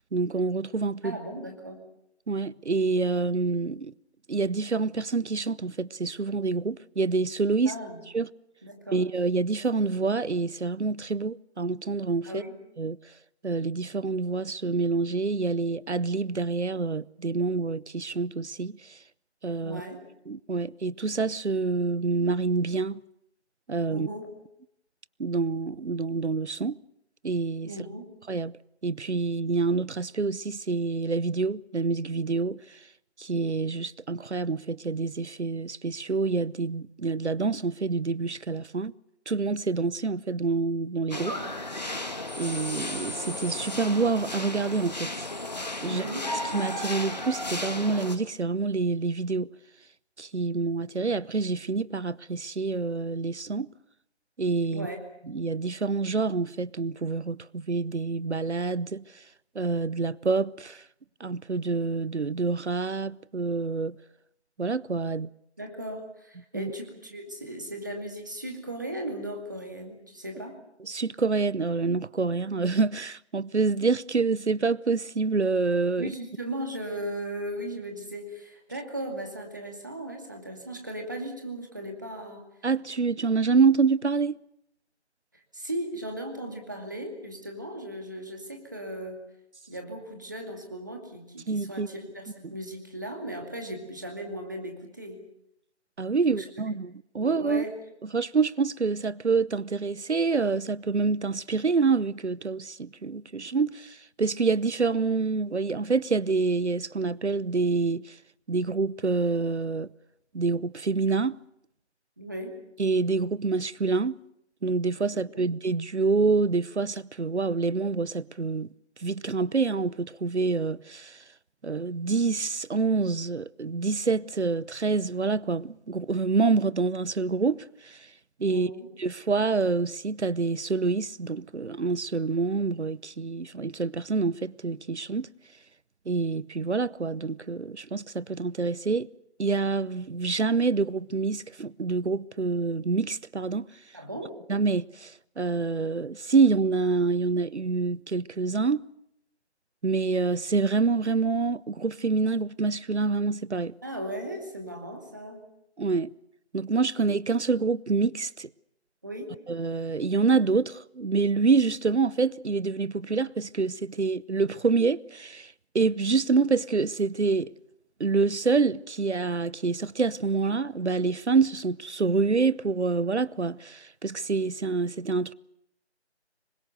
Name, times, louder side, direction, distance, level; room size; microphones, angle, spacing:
voice 1, 0.1-1.2 2.3-3.9 4.3-7.8 8.1-8.3 8.9-12.4 12.8-13.1 13.4-19.0 19.4-19.8 20.3-23.0 23.7-24.1 25.2-26.8 27.2-27.7 28.3-28.5 28.8-32.9 33.2-38.9 39.3-41.3 42.4-45.1 45.8-46.0 46.5-49.5 50.2-53.7 54.4-54.9 55.3-59.3 59.5-60.9 61.2-64.0 64.6-65.3 66.5-66.7 70.8-76.1 82.6-84.4 91.5-91.9 92.4-92.5 96.0-97.6 98.0-108.2 108.5-109.9 110.3-111.4 112.8-114.2 114.6-118.7 119.0-121.2 121.6-128.1 128.4-128.7 129.0-135.3 136.1-139.1 139.4-144.0 144.5-148.8 149.8-153.7 155.8-156.1 156.5-158.5 159.5-167.5 168.0-175.3, right 4 dB, 75° right, 0.9 m, -27 dB
voice 2, 1.0-1.9 7.6-8.0 8.6-9.1 12.3-12.6 19.6-20.0 23.9-24.3 27.7-28.1 41.1-41.5 45.8-46.3 54.7-55.0 65.6-70.6 76.0-82.4 85.5-89.2 89.7-95.2 96.2-96.4 97.2-97.8 112.2-112.6 115.3-115.4 128.5-128.9 143.9-144.3 153.8-155.4 159.0-159.3, right 1 dB, 15° right, 2.4 m, -37 dB
sound 1, 41.1-48.2, left 1 dB, 35° left, 2.2 m, -34 dB
26.0 x 24.0 x 6.8 m
figure-of-eight pair, 175°, 34 cm